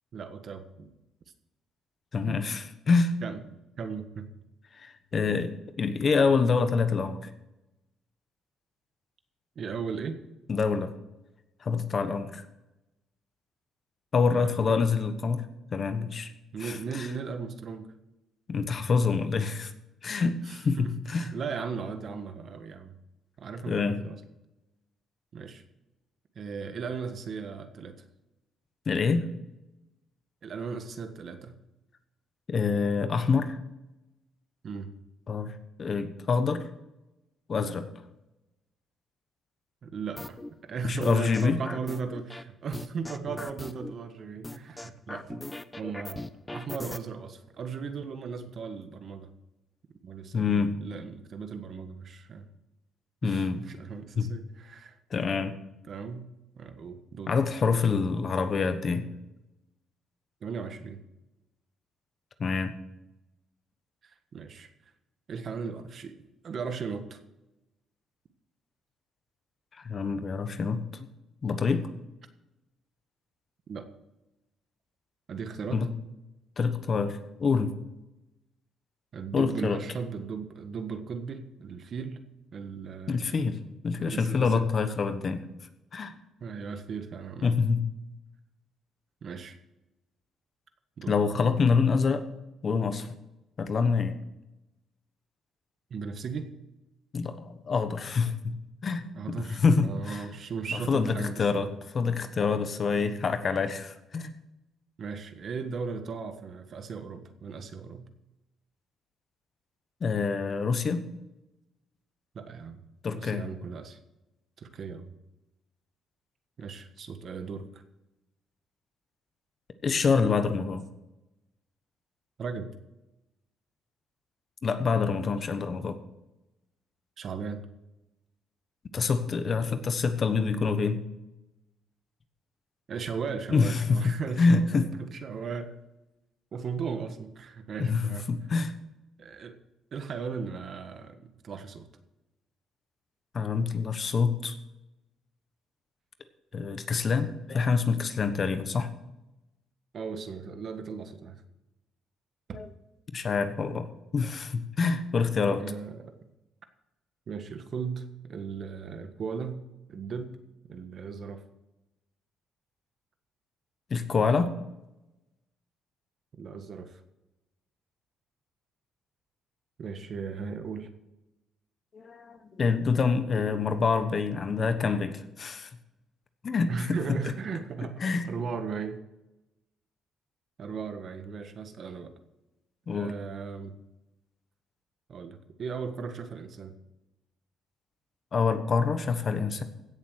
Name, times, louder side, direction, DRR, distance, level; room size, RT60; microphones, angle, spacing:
voice 1, 0.1-0.9 2.2-2.4 3.2-4.3 9.5-10.2 14.3-14.8 16.5-17.9 20.4-22.9 23.4-24.2 25.3-25.6 26.3-28.0 30.4-31.5 34.6-34.9 39.8-45.4 45.8-49.3 50.0-52.5 53.2-55.0 55.9-56.3 56.6-57.3 60.4-61.0 64.0-64.7 65.3-66.1 66.4-67.2 73.7-73.9 75.3-75.9 79.1-82.2 82.5-83.5 84.0-84.6 86.4-87.6 89.2-89.6 91.0-91.1 95.9-96.5 99.1-101.7 105.0-108.0 112.3-112.8 113.1-114.0 114.6-115.1 116.6-117.8 122.4-122.7 127.2-127.6 132.9-135.7 136.5-138.3 139.2-139.6 139.9-141.9 149.9-151.4 152.5-152.6 155.6-156.1 157.3-159.6 159.9-160.4 160.6-161.4 166.3-167.0 169.8-170.9 176.7-179.0 180.6-182.1 182.9-183.8 185.1-186.7, right 5 dB, 50° right, 8 dB, 1.5 m, -37 dB
voice 2, 2.1-3.1 4.8-7.2 10.5-10.9 11.6-12.4 14.1-15.5 15.7-16.3 16.6-17.1 18.5-19.7 20.0-21.2 23.7-24.0 28.9-29.3 32.5-33.6 35.3-36.7 37.5-37.9 40.8-41.6 50.3-50.7 53.2-53.6 54.2-54.3 55.1-55.6 57.3-59.1 62.4-62.7 69.8-70.9 71.4-71.9 75.7-75.9 76.6-77.7 79.3-79.8 83.1-83.6 83.8-85.4 85.9-86.1 87.4-87.9 91.1-92.3 92.6-93.1 93.6-94.2 97.1-98.6 98.8-100.2 100.7-101.7 101.9-104.3 110.0-111.0 113.0-113.4 119.8-120.9 124.6-126.0 128.9-131.0 133.5-134.9 137.8-138.7 143.3-144.6 146.5-148.9 152.5-152.7 153.1-153.9 154.1-155.6 163.9-164.5 171.9-175.7 176.4-176.7 177.1-177.2 178.0-178.2 182.9-183.1 188.3-189.6, left 5 dB, 40° left, 10 dB, 1.2 m, -26 dB
sound 1, 40.2-40.5 41.0-42.4 42.7-43.9 44.4-47.0, left 2 dB, 10° left, 0.6 m, -39 dB
16.5 x 7.4 x 6.5 m, 0.96 s
cardioid pair, 120°, 0 cm